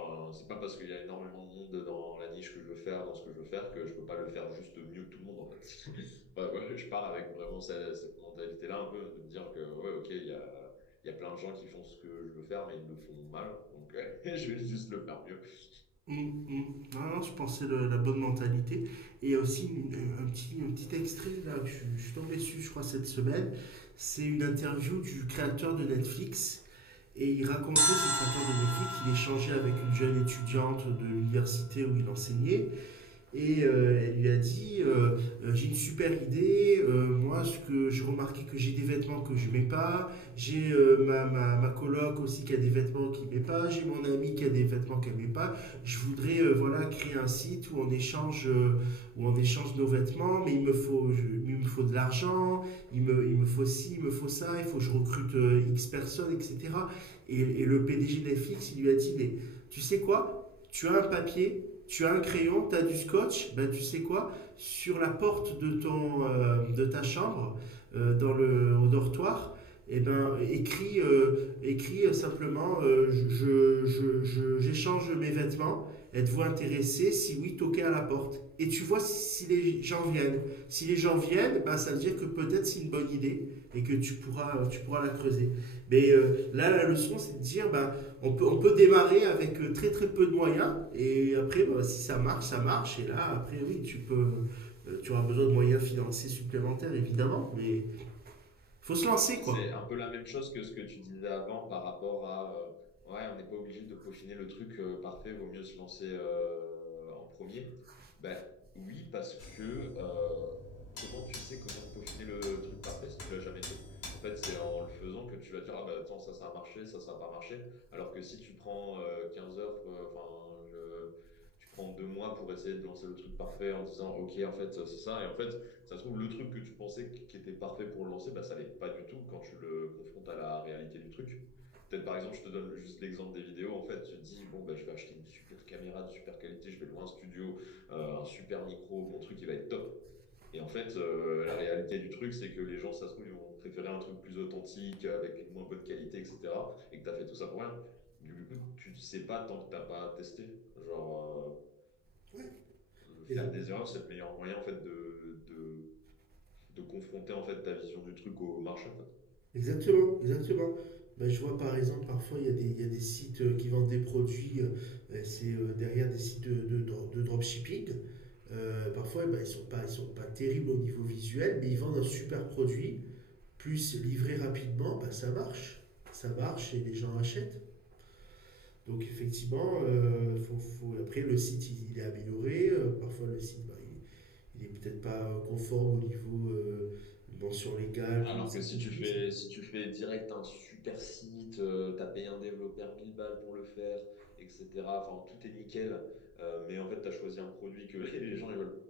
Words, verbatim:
Enfin, c'est pas parce qu'il y a énormément de monde dans la niche que je veux faire, dans ce que je veux faire, que je peux pas le faire juste mieux que tout le monde, en fait. Bah, ouais, je pars avec vraiment cette, cette mentalité-là, un peu, de me dire que, ouais, ok, il y a, il y a plein de gens qui font ce que je veux faire, mais ils le font mal, donc ouais, je vais juste le faire mieux. Mm, mm. Non, non, je pensais le- la bonne mentalité. Et aussi une- un petit, un petit extrait là, que je, je suis tombé dessus, je crois, cette semaine. C'est une interview du créateur de Netflix. Et il racontait, ce créateur de Netflix, qu'il échangeait avec une jeune étudiante de l'université où il enseignait. Et euh, elle lui a dit euh, euh, j'ai une super idée, euh, moi ce que j'ai remarqué que j'ai des vêtements que je mets pas, j'ai euh, ma, ma, ma coloc aussi qui a des vêtements qu'il met pas, j'ai mon ami qui a des vêtements qu'elle met pas, je voudrais euh, voilà créer un site où on échange euh, où on échange nos vêtements, mais il me faut je- il me faut de l'argent, il me, il me faut ci, il me faut ça, il faut que je recrute euh, X personnes, et cetera. Et, et le P D G de Netflix il lui a dit mais tu sais quoi, tu as un papier, tu as un crayon, tu as du scotch, ben tu sais quoi, sur la porte de, ton, euh, de ta chambre, euh, dans le, au dortoir, eh ben, écris, euh, écris euh, simplement euh, je, je, je- j'échange mes vêtements, êtes-vous intéressé? Si oui, toquez à la porte. Et tu vois si les gens viennent. Si les gens viennent, ben, ça veut dire que peut-être c'est une bonne idée et que tu pourras, tu pourras la creuser. Mais euh, là, la leçon, c'est de dire, ben, on peut, on peut démarrer avec euh, très très peu de moyens et après, ben, si ça marche, ça marche. Et là, après, oui, tu peux, euh, tu auras besoin de moyens financiers supplémentaires, évidemment, mais il faut se lancer, quoi. C'est un peu la même chose que ce que tu disais avant par rapport à euh, ouais, on n'est pas obligé de peaufiner le truc euh, parfait, vaut mieux se lancer euh, en premier. Ben oui, parce que euh, comment tu sais comment peaufiner le truc parfait si tu l'as jamais fait? En fait, c'est en le faisant que tu vas dire ah bah attends, ça ça a marché, ça ça a pas marché. Alors que si tu prends euh, quinze heures, euh, enfin je- tu prends deux mois pour essayer de lancer le truc parfait en disant ok en fait c'est ça, et en fait ça se trouve, le truc que tu pensais qui était parfait pour le lancer, bah, ça l'est pas du tout quand tu le confrontes à la réalité du truc. Peut-être par exemple, je te donne juste l'exemple des vidéos. En fait, tu te dis, bon, bah, je vais acheter une super caméra de super qualité, je vais louer un studio, euh, un super micro, mon truc il va être top. Et en fait, euh, la réalité du truc, c'est que les gens, ça se trouve, ils vont préférer un truc plus authentique, avec une moins bonne qualité, et cetera. Et que tu as fait tout ça pour rien. Du coup, tu ne sais pas tant que t'as pas testé. Genre, euh, Et faire là, des erreurs, c'est le meilleur moyen en fait de, de de confronter en fait ta vision du truc au marché en fait. exactement, exactement. Ben, je vois par exemple, parfois il y a des, il y a des sites euh, qui vendent des produits, euh, c'est euh, derrière des sites de, de, dro- de dropshipping. Euh, parfois, eh ben, ils sont pas, ils sont pas terribles au niveau visuel, mais ils vendent un super produit, plus livré rapidement, ben, ça marche. Ça marche et les gens achètent. Donc effectivement, euh, faut, faut- après le site il, il est amélioré, euh, parfois le site bah, il, il est peut-être pas conforme au niveau euh, mention légale, comment Alors que c'est si tu produit. ça- fais, si tu fais direct un super site, euh, t'as payé un développeur mille balles pour le faire, et cetera. Enfin, tout est nickel, euh, mais en fait, t'as choisi un produit que les gens ils veulent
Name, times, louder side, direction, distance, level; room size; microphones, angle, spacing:
voice 1, 0.0-10.7 11.0-15.8 99.4-102.7 103.0-107.8 108.2-110.6 111.0-113.8 114.1-121.1 121.7-131.4 131.9-139.9 140.5-147.8 148.2-151.6 153.0-155.9 156.7-159.1 188.2-194.0 194.4-196.1 196.4-198.7, left 4 dB, 40° left, 0.5 m, -42 dB
voice 2, 16.1-60.4 60.7-61.6 61.9-98.4 98.8-99.6 107.9-108.1 152.3-152.5 153.3-153.7 159.5-160.9 161.2-168.0 168.5-173.0 173.6-175.8 176.1-177.6 178.2-188.4 188.7-189.2, right 4 dB, 35° right, 0.6 m, -30 dB
sound 1, 27.8-30.8 31.1-31.2, right 1 dB, 5° right, 0.8 m, -33 dB
sound 2, 109.4-115.1, left 2 dB, 80° left, 1.5 m, -46 dB
3.8 x 2.2 x 2.8 m
cardioid pair, 90°, 30 cm